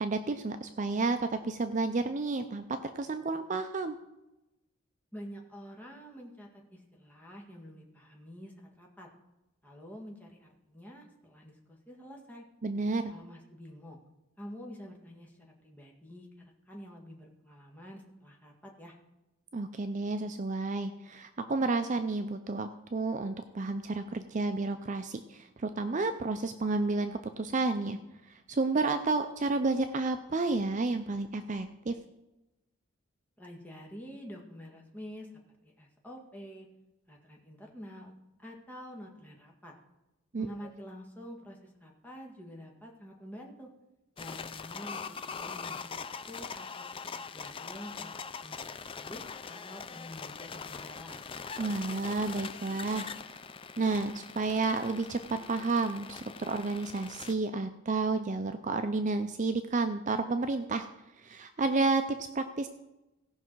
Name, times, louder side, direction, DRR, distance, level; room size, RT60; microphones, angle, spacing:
voice 1, 0.0-4.0 12.6-13.1 19.5-28.0 28.5-31.9 40.3-40.5 51.6-53.4 53.8-60.9 61.2-62.7, right 3 dB, 35° right, 8 dB, 0.5 m, -31 dB
voice 2, 5.1-9.1 9.6-12.5 13.1-14.0 14.4-15.3 15.6-16.3 16.7-19.0 33.4-35.3 35.8-36.7 37.1-38.1 38.4-39.7 40.4-43.7 44.2-51.2, equal, 10° left, -1 dB, 1.8 m, -48 dB
sound 1, 44.2-57.3, left 5 dB, 25° left, 0.4 m, -42 dB
17.0 x 5.8 x 4.6 m, 0.97 s
head